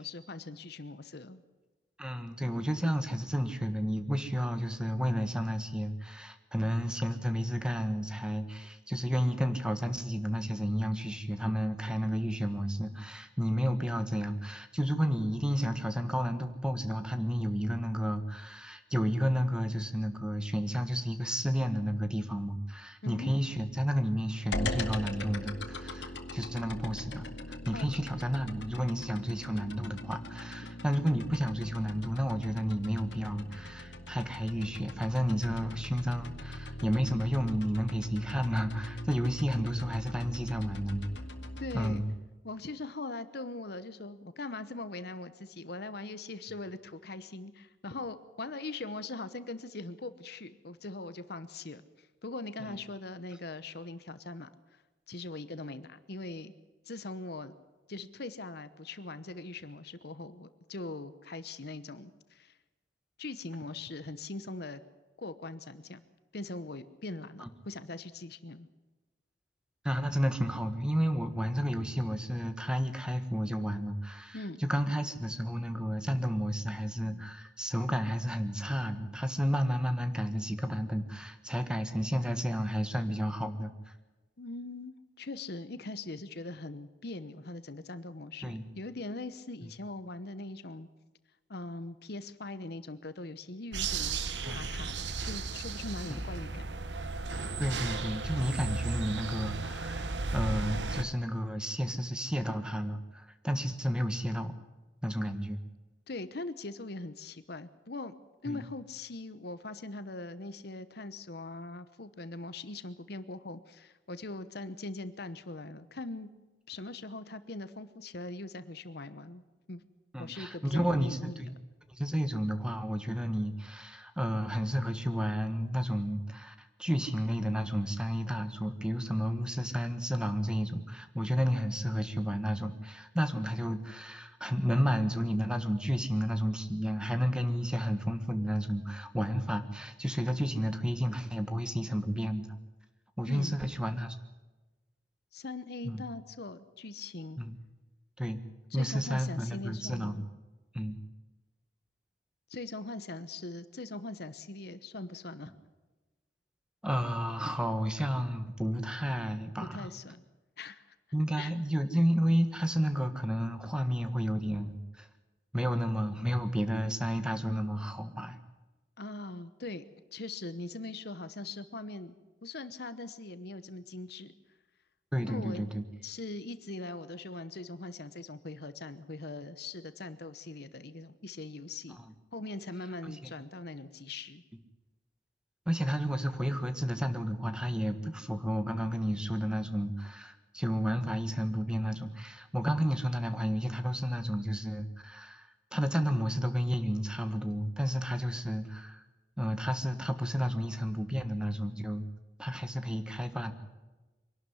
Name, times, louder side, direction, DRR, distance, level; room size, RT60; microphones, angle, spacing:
voice 1, 0.0-1.4 23.0-23.3 27.7-27.9 41.6-42.0 42.4-54.5 55.1-56.5 56.9-57.5 57.9-62.5 63.2-64.8 65.2-66.0 66.3-68.7 74.3-74.6 84.4-90.9 91.5-96.7 106.1-108.1 108.4-116.3 116.7-119.4 119.7-119.8 120.2-121.4 143.3-143.6 145.3-147.4 148.7-150.3 152.5-155.5 159.7-160.2 160.6-161.0 161.4-161.5 169.0-169.8 170.1-172.1 172.4-174.3 175.2-175.6 176.0-182.0 182.3-184.4, left 2 dB, 65° left, 13 dB, 1.0 m, -41 dB
voice 2, 2.0-41.1 41.7-42.1 52.7-52.8 67.4-67.5 69.8-83.7 88.4-88.7 89.6-89.7 94.4-94.6 96.1-96.2 97.6-104.5 105.0-105.6 108.4-108.6 120.1-121.5 122.0-142.5 143.2-144.1 145.8-146.0 147.4-147.5 148.2-148.4 148.7-150.3 150.7-151.0 156.8-159.9 161.1-165.1 165.5-168.4 175.1-175.8 185.7-195.5 195.7-199.0 199.4-202.1 202.4-203.5, equal, 5° right, 9 dB, 1.5 m, -31 dB
sound 1, 24.5-42.0, left 1 dB, 90° left, 2.2 m, -41 dB
sound 2, 93.7-101.0, right 3 dB, 85° right, 1.2 m, -35 dB
24.0 x 12.0 x 9.8 m, 1.1 s
head